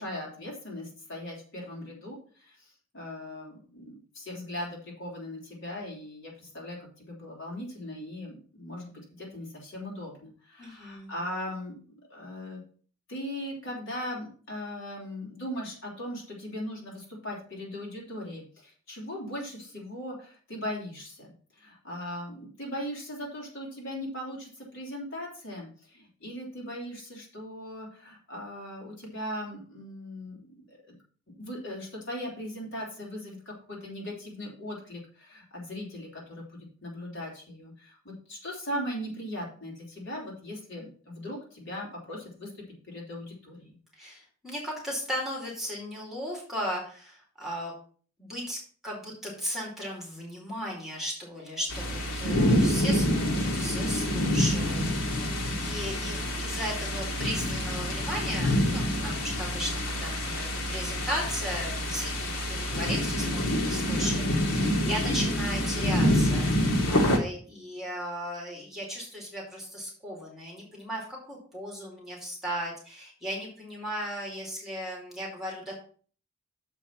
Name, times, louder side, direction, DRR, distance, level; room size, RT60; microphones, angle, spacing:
voice 1, 0.0-11.8 12.1-12.6 13.1-31.0 31.4-42.5 42.9-43.8, equal, 55° left, -3 dB, 3.4 m, -39 dB
voice 2, 10.6-11.1 43.9-47.7 48.2-75.7, equal, ahead, -2 dB, 2.5 m, -36 dB
sound 1, 51.7-67.2, equal, 85° left, 1.5 m, -27 dB
6.9 x 5.2 x 5.9 m, 0.43 s
head